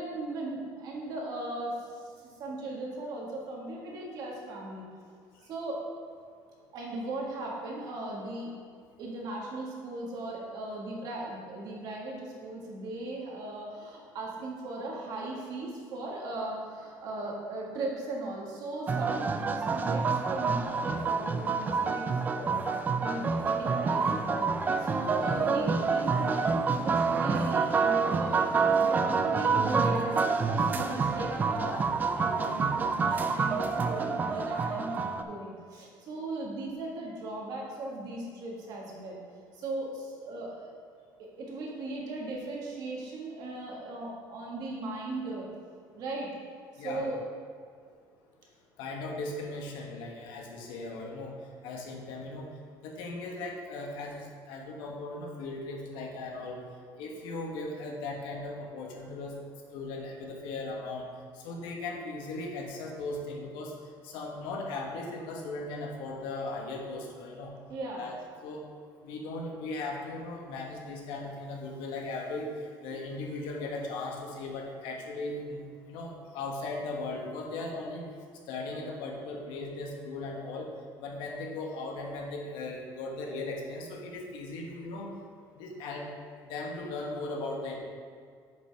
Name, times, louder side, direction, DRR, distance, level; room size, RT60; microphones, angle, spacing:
voice 1, 0.0-2.0 2.4-4.8 5.4-5.9 6.7-8.5 9.0-24.5 24.8-31.8 32.1-39.2 39.5-40.5 41.2-45.5 45.9-46.3 46.7-47.2 67.7-68.1, right 2 dB, 55° right, -2 dB, 1.7 m, -38 dB
sound 1, 18.9-35.2, right 4 dB, 20° right, 0.3 m, -28 dB
voice 2, 48.8-51.3 51.6-52.5 52.8-56.6 57.0-59.3 59.7-61.1 61.4-63.7 64.0-67.5 67.9-68.6 69.0-72.5 72.8-78.1 78.5-80.7 81.0-85.1 85.6-86.1 86.4-87.8, left 2 dB, 80° left, 0 dB, 1.3 m, -38 dB
8.3 x 5.4 x 3.4 m, 2.1 s
cardioid pair, 150°, 8 cm